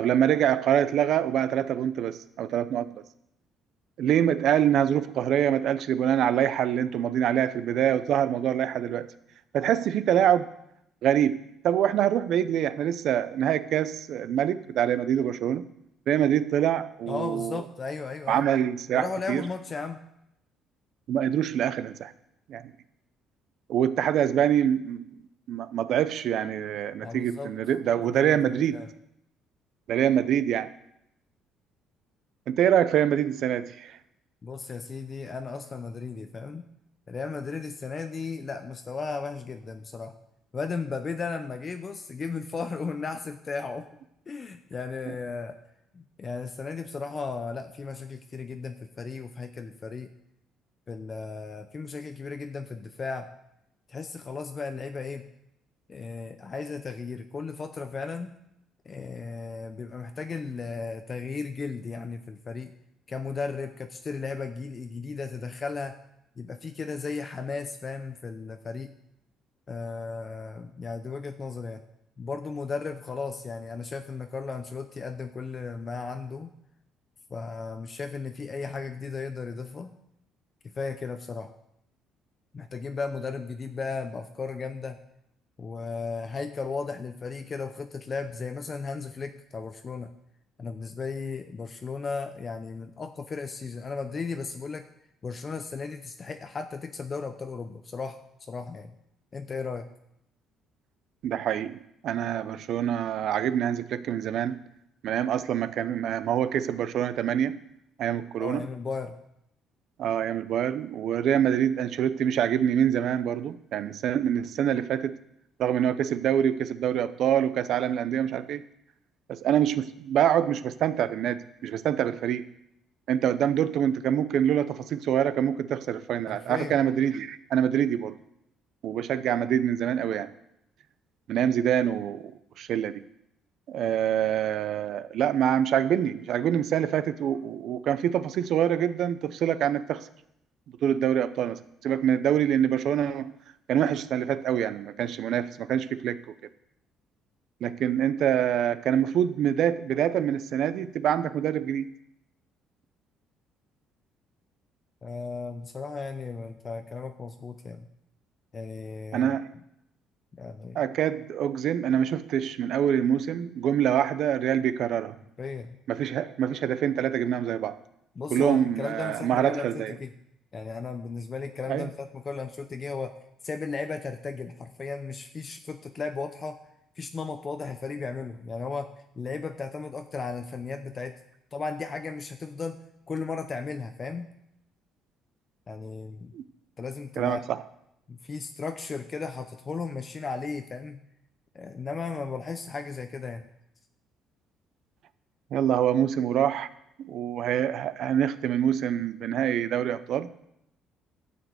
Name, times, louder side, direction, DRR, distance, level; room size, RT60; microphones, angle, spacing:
voice 1, 0.0-3.0 4.0-9.1 9.5-10.5 11.0-15.6 16.1-17.6 18.3-19.4 21.1-22.1 22.5-22.7 23.7-25.0 25.5-28.8 29.9-30.7 32.5-34.0 45.1-45.2 101.2-104.6 105.0-107.6 108.0-108.6 110.0-115.2 115.6-118.6 119.3-122.4 123.1-128.1 128.8-130.3 131.3-132.3 132.6-133.0 133.7-140.1 140.8-143.3 143.7-146.2 147.6-151.9 159.1-159.5 160.7-165.2 165.9-167.8 168.3-169.9 171.7-171.9 186.3-186.4 187.2-187.6 195.5-196.7 197.0-200.3, right 10 dB, 60° right, 14 dB, 0.6 m, -25 dB
voice 2, 17.1-18.5 18.9-20.0 27.0-27.5 28.0-28.9 34.4-36.6 37.1-40.2 40.5-43.9 44.3-45.5 45.9-50.1 50.9-53.3 53.9-55.2 55.9-58.3 58.8-62.7 63.1-66.0 66.4-68.9 69.7-71.8 72.2-76.5 77.3-79.9 80.6-81.5 82.5-85.0 85.6-90.1 90.6-94.9 95.2-98.9 99.3-99.9 108.4-109.2 126.3-126.7 155.0-157.9 158.5-159.3 160.3-160.8 165.4-165.8 168.2-170.1 170.5-173.2 173.4-176.6 177.0-178.9 179.2-181.1 181.5-182.8 183.1-184.3 185.7-186.4 186.8-187.4 188.1-191.0 191.5-193.5, left 4 dB, 30° left, 8 dB, 0.6 m, -35 dB
12.5 x 5.1 x 8.0 m, 0.80 s
cardioid pair, 135°, 0 cm